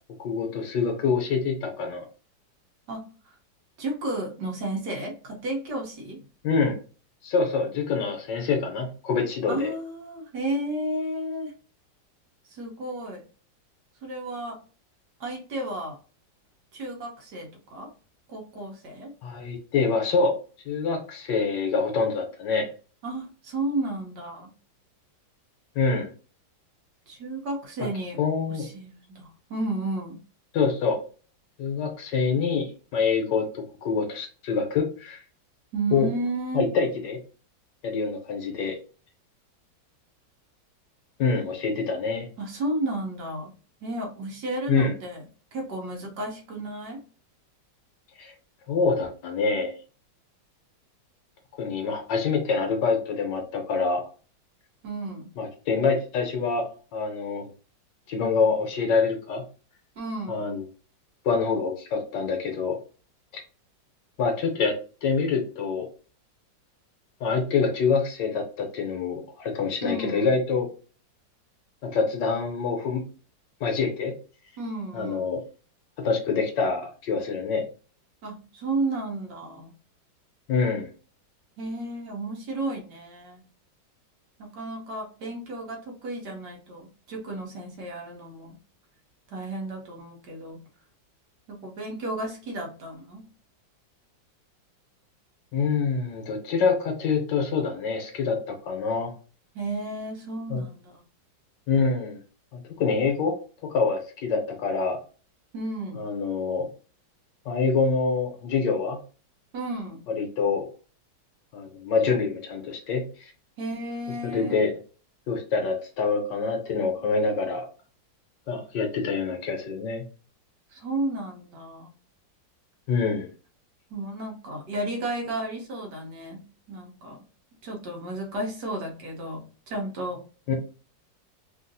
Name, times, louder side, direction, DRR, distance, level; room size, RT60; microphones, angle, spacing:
voice 1, 0.2-2.0 6.4-6.8 7.2-9.7 19.2-20.3 20.6-22.7 25.7-26.1 27.8-27.9 28.2-28.6 30.5-31.0 31.6-35.2 35.9-36.1 36.5-37.2 37.8-38.8 41.2-42.3 44.7-44.9 48.2-48.3 48.7-49.7 51.6-54.1 55.4-57.5 58.1-59.4 60.3-60.6 61.2-62.8 64.2-65.9 67.2-70.7 71.8-73.0 73.6-74.1 74.9-75.4 76.0-77.6 80.5-80.9 95.5-99.1 100.5-100.6 101.7-102.2 102.5-103.3 103.6-105.0 105.9-106.7 107.4-109.0 110.1-110.6 111.5-113.3 114.2-114.7 115.3-117.7 118.5-120.0 122.9-123.3 130.5-130.6, left 5 dB, 75° left, 3 dB, 1.4 m, -26 dB
voice 2, 3.8-6.2 9.5-11.5 12.5-13.2 14.0-14.6 15.2-16.0 16.7-17.9 18.3-19.1 23.0-24.5 27.1-28.2 28.5-30.2 35.7-36.6 42.4-43.5 43.8-45.2 45.5-47.0 54.8-55.3 60.0-60.5 69.8-70.3 74.6-75.3 78.2-79.7 81.6-83.4 84.4-88.6 89.3-90.6 91.5-93.3 99.5-101.0 105.5-106.0 109.5-110.0 113.6-114.6 120.7-121.9 123.9-127.2 127.6-130.2, right 2 dB, 65° right, 1 dB, 1.4 m, -33 dB
3.5 x 2.5 x 2.6 m, 0.38 s
omnidirectional pair, 2.0 m